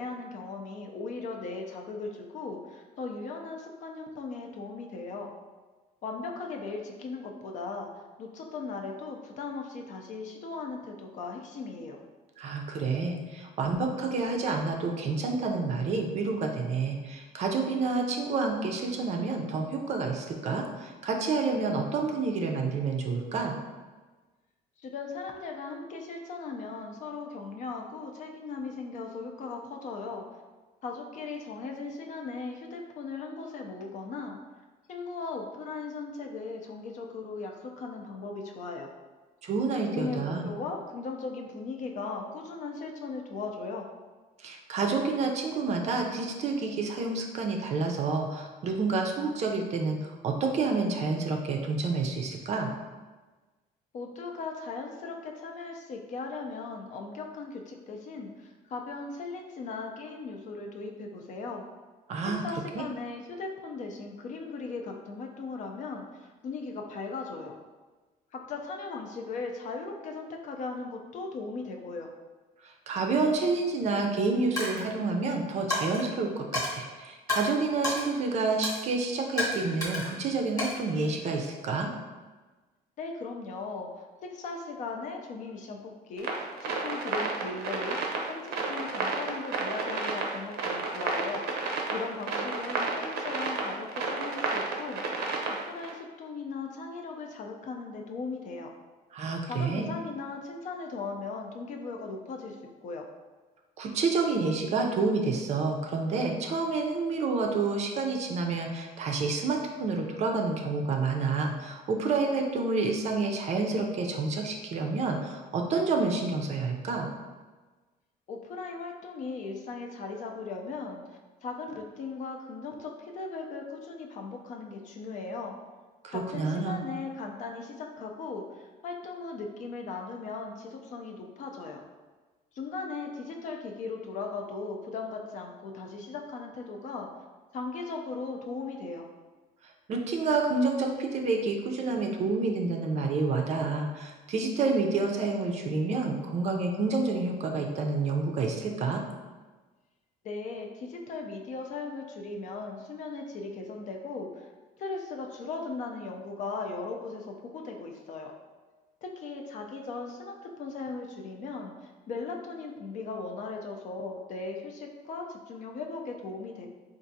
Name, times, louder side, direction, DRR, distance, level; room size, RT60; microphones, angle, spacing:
voice 1, 0.0-5.3 6.0-7.9 8.2-12.0 24.8-30.3 30.8-34.4 34.9-38.9 39.8-43.9 53.9-61.6 62.4-67.5 68.3-72.1 83.0-86.3 86.6-88.0 88.3-91.6 91.9-95.2 95.5-98.7 99.5-103.1 118.3-125.6 126.1-131.8 132.5-137.1 137.5-139.1 150.2-154.5 154.8-158.3 159.0-166.7, left 4 dB, 50° left, 2 dB, 0.4 m, -38 dB
voice 2, 12.4-23.5 39.4-40.5 44.4-52.7 62.1-62.4 62.8-62.9 72.6-81.9 99.1-99.9 103.8-117.1 126.0-126.8 139.9-149.0, right 3 dB, 45° right, 2 dB, 0.4 m, -29 dB
Coin (dropping), 74.6-74.9 75.7-76.0 76.5-76.7 77.3-77.4 77.8-78.1 78.6-78.9 79.4-80.1 80.6-81.5, left 2 dB, 20° left, 0.9 m, -31 dB
sound 1, 86.2-95.9, right 4 dB, 85° right, 0.6 m, -31 dB
4.5 x 2.4 x 2.6 m, 1.3 s
cardioid pair, 165°, 16 cm